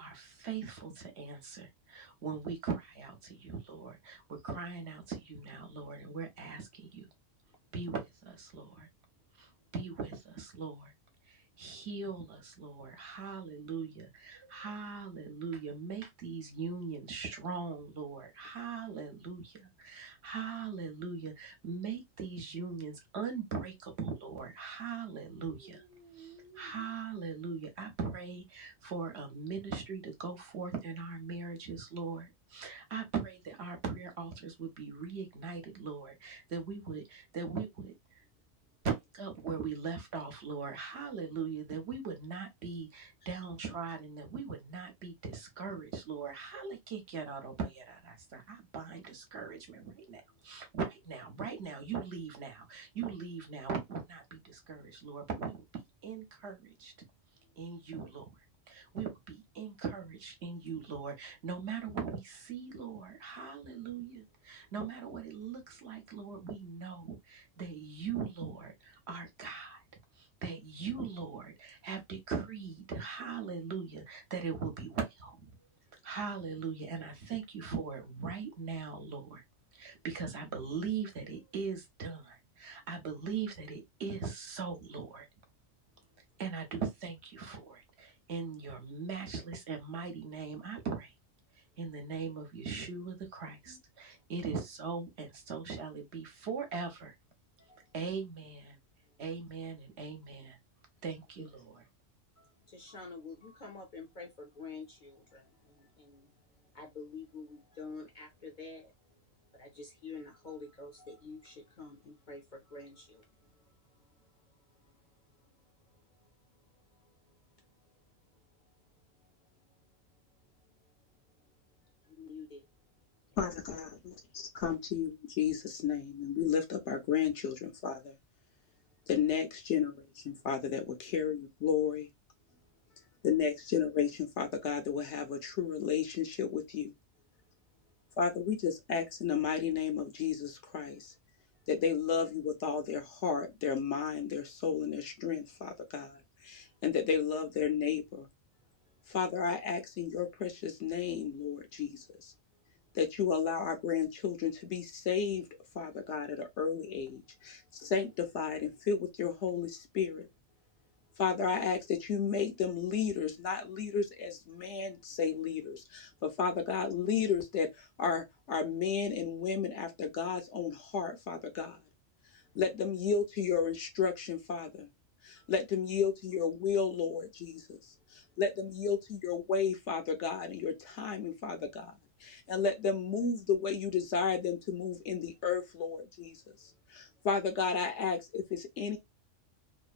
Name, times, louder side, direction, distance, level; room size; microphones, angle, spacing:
voice 1, 0.0-7.1 7.7-8.9 9.4-10.9 11.3-38.2 38.8-56.9 57.6-58.3 58.7-69.8 70.2-75.6 76.0-79.4 79.7-85.3 86.4-91.1 91.8-97.1 97.9-98.8 99.2-100.6 101.0-101.8, right 5 dB, 60° right, 1.0 m, -40 dB
voice 2, 97.6-97.9 99.0-99.2 101.4-101.8 102.4-118.4 119.2-119.3 119.6-119.8 120.4-120.5 121.4-121.5 121.8-122.6 123.3-123.4 132.5-133.2 138.1-138.2 140.8-141.0 141.5-141.6 146.6-146.8 148.8-149.1 164.5-164.6 164.9-165.0 175.3-175.5 186.6-186.8, left 4 dB, 50° left, 0.6 m, -51 dB
voice 3, 123.4-128.2 129.1-132.1 133.2-136.9 138.2-141.1 141.7-146.2 146.4-148.3 149.1-152.3 152.9-155.4 155.7-160.3 161.2-171.8 172.5-174.9 175.2-181.9 182.2-186.4 186.9-189.0, left 6 dB, 65° left, 1.0 m, -33 dB
2.9 x 2.1 x 2.3 m
omnidirectional pair, 1.3 m